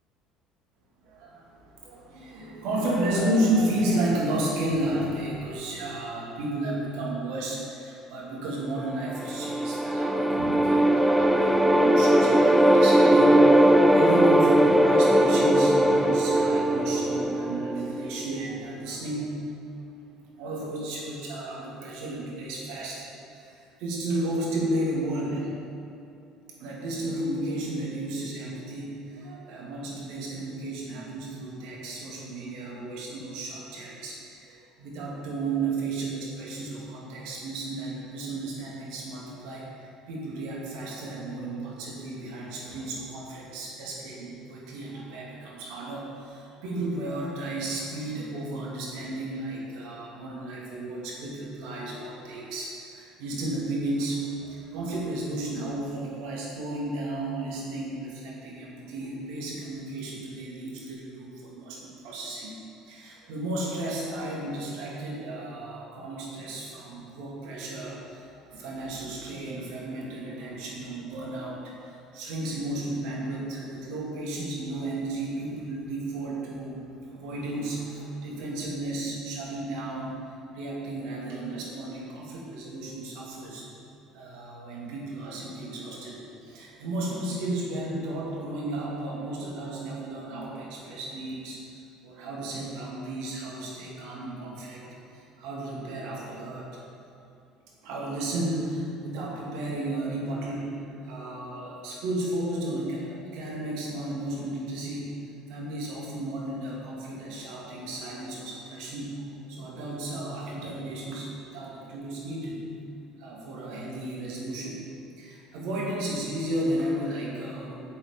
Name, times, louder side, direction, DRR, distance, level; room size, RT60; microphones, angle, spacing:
voice 1, 1.1-19.3 20.4-23.1 23.3-25.6 26.6-62.5 62.9-76.8 77.1-80.2 80.5-83.6 84.1-91.6 92.0-96.8 97.8-105.1 105.5-109.2 109.5-112.6 113.2-114.8 115.2-117.7, right 1 dB, 60° right, -4 dB, 2.7 m, -33 dB
sound 1, 9.1-18.2, right 1 dB, 5° right, 0.7 m, -20 dB
8.4 x 7.8 x 7.4 m, 2.6 s
figure-of-eight pair, 60°, 0 cm